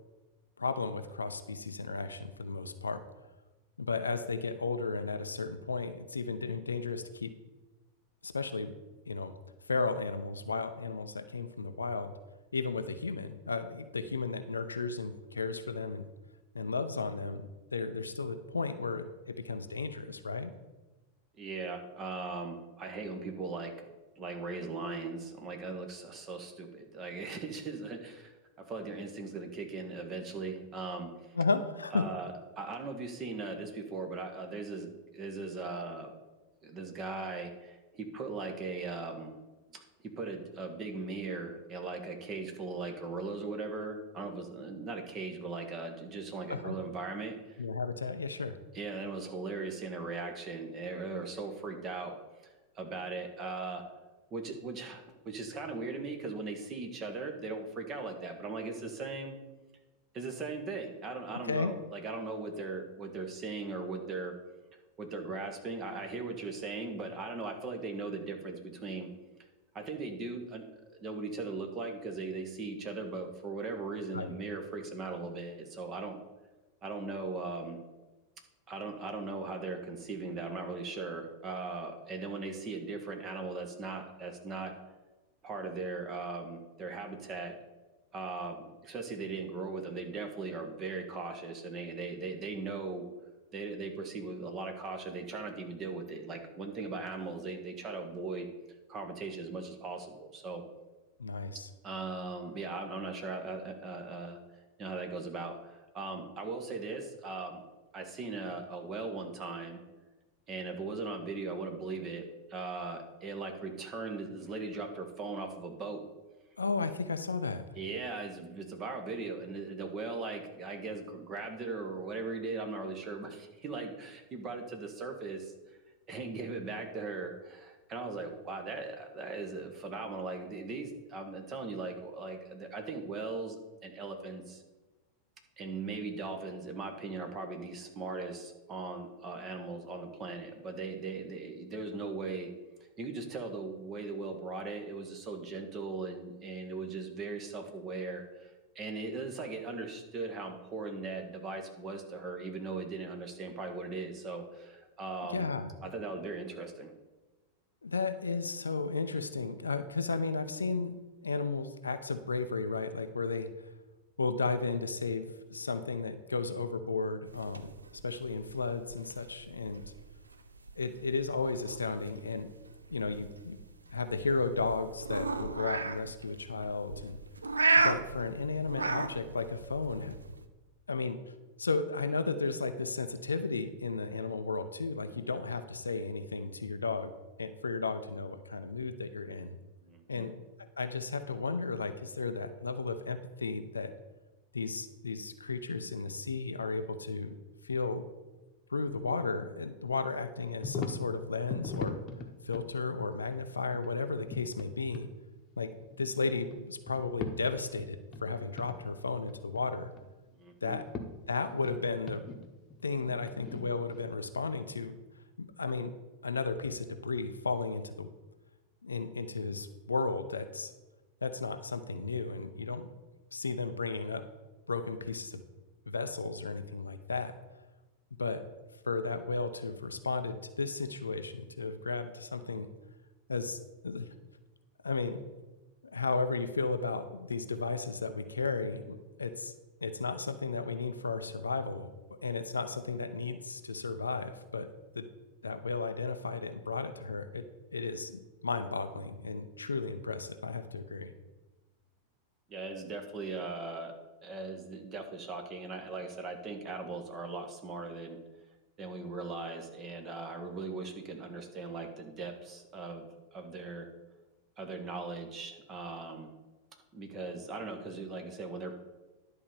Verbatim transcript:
problem with cross-species interaction for the most part. But as they get older and at a certain point, it's even dangerous to keep, especially, you know, feral animals, wild animals that came from the wild, even with a human, uh, the human that nurtures and cares for them and, and loves on them, there, there's still a point where it becomes dangerous, right? Yeah, um, I hate when people like like raise lions. I'm like, that looks so, so stupid. Like it's just, I feel like their instinct's gonna kick in eventually. Um, Uh-huh. uh, I, I don't know if you've seen uh, this before, but I, uh, there's this there's this uh this guy. He put like a um he put a, a big mirror in like a cage full of like gorillas or whatever. I don't know if it was uh, not a cage, but like a just like a gorilla Uh-huh. environment. Your habitat? Yeah, sure. Yeah, and it was hilarious seeing their reaction. They were they were so freaked out about it, uh, which which which is kind of weird to me because when they see each other, they don't freak out like that. But I'm like, it's the same, it's the same thing. I don't I don't know. Okay. Like I don't know what they're what they're seeing or what they're what they're grasping. I, I hear what you're saying, but I don't know. I feel like they know the difference between. I think they do uh, know what each other look like because they, they see each other, but for whatever reason, the mirror freaks them out a little bit. So I don't I don't know. Um, I don't I don't know how they're conceiving that. I'm not really sure. Uh, and then when they see a different animal that's not that's not part of their um, their habitat, um, especially if they didn't grow with them, they definitely are very cautious and they they they, they know they they proceed with a lot of caution. They try not to even deal with it. Like one thing about animals, they they try to avoid confrontation as much as possible. So Nice. um, yeah, I'm, I'm not sure how, uh, uh, uh, you know how that goes about. Um, I will say this: um, I seen a, a whale one time, and if it wasn't on video, I wouldn't believe it. Uh, it like returned. This lady dropped her phone off of a boat. Oh, I think I saw that. Yeah, it's, it's a viral video, and the, the whale like I guess gr- grabbed it or whatever he did. I'm not really sure, but he like he brought it to the surface and gave it back to her. And I was like, wow, that that is a phenomenal. Like th- these, I'm telling you, like like I think whales and elephants and maybe dolphins, in my opinion, are probably the smartest on uh, animals on the planet. But they, they, they, there's no way you could just tell the way the whale brought it. It was just so gentle and and it was just very self-aware. And it, it's like it understood how important that device was to her, even though it didn't understand probably what it is. So um, Yeah. I thought that was very interesting. That is so interesting because I mean I've seen animals acts of bravery, right? Like where they will dive in to save something that goes overboard, um, especially in floods and such. And it, it is always astounding. And you know, you, you have the hero dogs that will go out and rescue a child. But for an inanimate object like a phone, I mean, so I know that there's like this sensitivity in the animal world too. Like you don't have to say anything to your dog and for your dog to know what kind of mood that you're in. And I just have to wonder, like, is there that level of empathy that these these creatures in the sea are able to feel through the water, and the water acting as some sort of lens or filter or magnifier, whatever the case may be. Like this lady was probably devastated for having dropped her phone into the water. That that would have been the thing that I think the whale would have been responding to. I mean, another piece of debris falling into the in, into his world. That's that's not something new, and you don't see them bringing up broken pieces of vessels or anything like that. But for that whale to have responded to this situation, to have grabbed something as, I mean, however you feel about these devices that we carry, it's it's not something that we need for our survival, and it's not something that needs to survive. But the, that whale identified it and brought it to her. It, it is mind-boggling and truly impressive. I have to agree. Yeah, it's definitely uh, it's definitely shocking, and I, like I said, I think animals are a lot smarter than than we realize, and uh, I really wish we could understand like the depths of of their of their knowledge, um, because I don't know, because like I said, when they're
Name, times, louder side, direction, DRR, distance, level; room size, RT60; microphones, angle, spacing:
voice 1, 0.6-3.0 3.8-7.3 8.2-8.7 9.1-9.3 9.7-12.1 12.5-16.1 16.5-20.5 31.3-32.1 46.5-46.8 47.6-48.6 61.3-61.7 74.1-74.3 101.2-101.7 116.6-117.6 155.3-155.7 157.8-161.0 161.2-163.7 164.2-167.7 168.0-169.8 170.8-172.5 172.9-173.6 173.9-177.2 177.8-180.2 180.9-187.1 187.4-189.5 190.1-190.4 190.8-193.9 194.5-197.4 197.6-198.0 198.7-202.0 202.4-205.1 205.6-209.9 210.6-210.9 211.3-212.3 212.8-215.0 215.4-215.9 216.2-218.1 218.8-220.7 221.2-222.9 223.3-224.3 224.7-225.4 225.9-227.3 228.2-228.4 228.9-232.7 233.3-234.1 234.8-235.2 235.9-239.5 239.8-241.9 242.2-244.7 245.0-245.1 245.4-247.5 247.7-251.1, left 4 dB, 75° left, 10 dB, 0.6 m, -34 dB
voice 2, 21.4-23.7 24.2-28.3 28.7-31.1 31.9-36.1 36.6-39.3 39.7-39.8 40.2-47.6 48.7-52.1 52.7-53.8 54.3-59.4 60.1-64.3 65.0-69.1 69.7-70.6 70.9-76.2 76.8-77.8 78.7-84.7 85.4-87.6 88.1-93.1 93.5-98.5 98.9-100.6 101.8-104.4 104.8-107.7 107.9-109.8 110.5-116.0 117.7-125.5 126.1-134.6 135.6-142.5 143.0-155.5 155.8-156.9 189.8-190.2 210.3-210.8 252.5-253.9 254.2-258.2 258.8-263.0 263.3-263.9 264.6-266.3 266.9-268.8, right 3 dB, 30° right, 4 dB, 1.6 m, -39 dB
sound 1, 167.3-180.4, right 3 dB, 75° right, 0.5 m, -34 dB
sound 2, 200.6-201.1 201.5-202.7 203.7-204.7 204.9-205.1 205.8-206.6 206.9-208.3 208.6-208.8 209.1-210.1 210.6-211.0 211.4-214.1, left 4 dB, 30° left, 1.1 m, -41 dB
11.0 x 4.3 x 6.9 m, 1.1 s
figure-of-eight pair, 90°, 0 cm